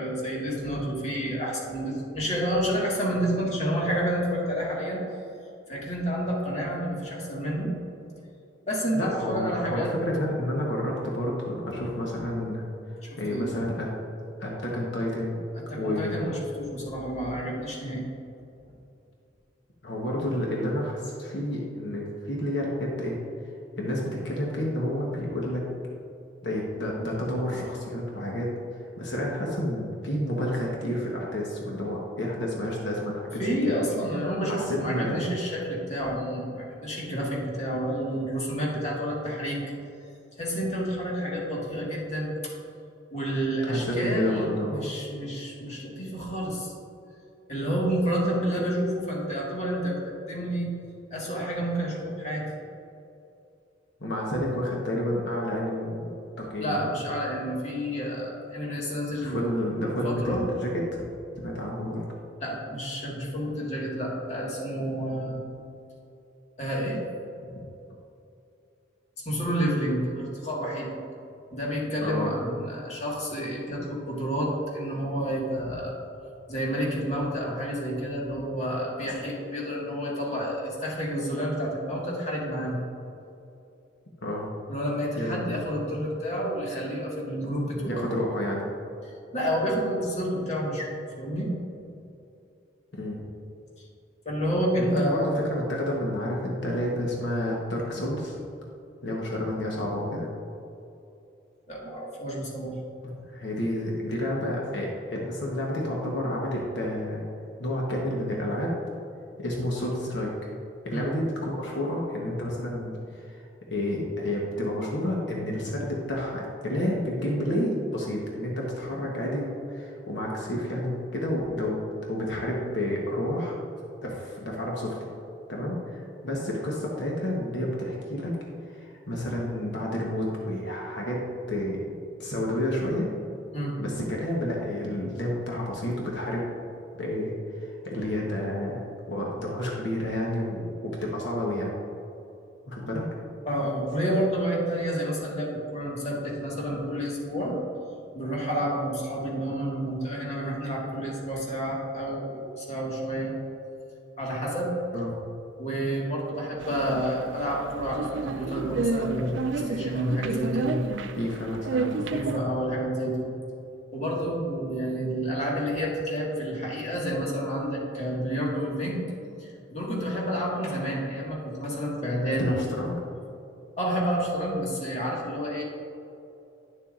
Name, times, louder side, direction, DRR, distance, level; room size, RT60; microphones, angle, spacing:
voice 1, 0.0-5.0 5.7-7.7 8.7-9.9 13.0-13.7 15.7-18.0 33.4-39.6 40.4-42.5 43.1-46.7 47.5-50.7 51.1-52.5 56.6-59.4 59.8-60.4 62.4-65.4 66.6-67.0 69.2-70.9 71.5-75.9 76.5-82.8 84.7-88.0 89.3-91.5 94.3-95.4 101.7-102.8 110.9-111.1 133.5-133.8 143.5-147.6 148.1-153.4 154.2-154.7 155.6-160.8 162.1-163.3 163.9-169.0 169.4-172.6 173.8-175.6, equal, 35° left, -4 dB, 1.7 m, -29 dB
voice 2, 8.9-12.6 13.2-13.9 14.4-15.4 15.8-16.3 19.8-23.2 23.8-25.7 26.4-28.5 29.0-33.8 34.5-35.3 43.6-44.8 54.0-56.9 59.2-61.0 61.4-62.0 72.0-72.3 84.2-84.5 85.1-85.5 87.8-88.7 92.9-93.2 94.7-98.4 99.0-100.3 103.0-107.2 107.6-108.7 109.4-110.3 110.8-123.6 124.0-125.0 125.5-128.3 128.7-131.2 131.5-131.9 132.2-133.1 133.8-136.4 137.0-141.7 142.7-143.1 154.9-155.1 161.2-162.1 172.3-173.0, left 1 dB, 75° left, -2 dB, 1.1 m, -30 dB
sound 1, 156.6-162.4, right 3 dB, 90° right, 0.4 m, -30 dB
10.5 x 7.0 x 2.5 m, 2.7 s
head